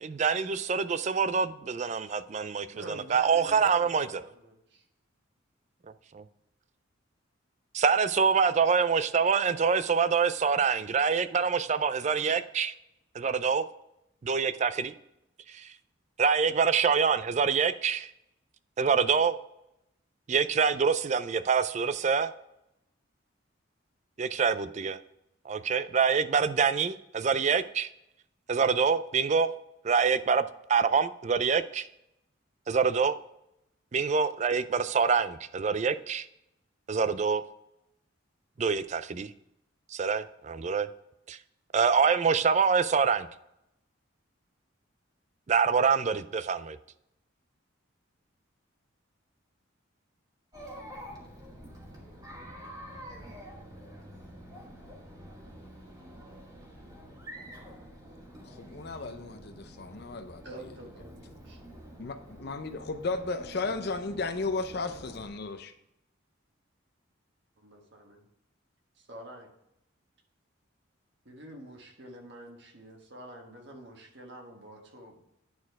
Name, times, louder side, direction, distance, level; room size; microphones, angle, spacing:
voice 1, 0.0-2.7 3.1-4.1 6.1-6.2 7.7-12.7 13.1-13.6 14.2-14.9 15.5-15.7 16.2-18.1 18.8-19.4 20.3-22.3 24.2-25.0 25.5-27.9 28.5-29.5 29.8-30.4 30.7-31.9 32.7-33.2 33.9-36.3 36.9-37.4 38.6-39.3 39.9-40.9 41.3-41.4 41.7-43.3 45.5-46.8, right 5 dB, 35° right, 0.3 m, -25 dB
voice 2, 2.7-4.8 60.4-61.6 67.6-68.3 68.9-69.5 71.2-75.2, right 1 dB, 55° right, 1.4 m, -47 dB
Chatter, 50.5-65.3, equal, 20° right, 1.7 m, -48 dB
voice 3, 58.4-60.4 62.0-65.7, left 3 dB, 50° left, 0.6 m, -34 dB
9.5 x 4.4 x 4.6 m
head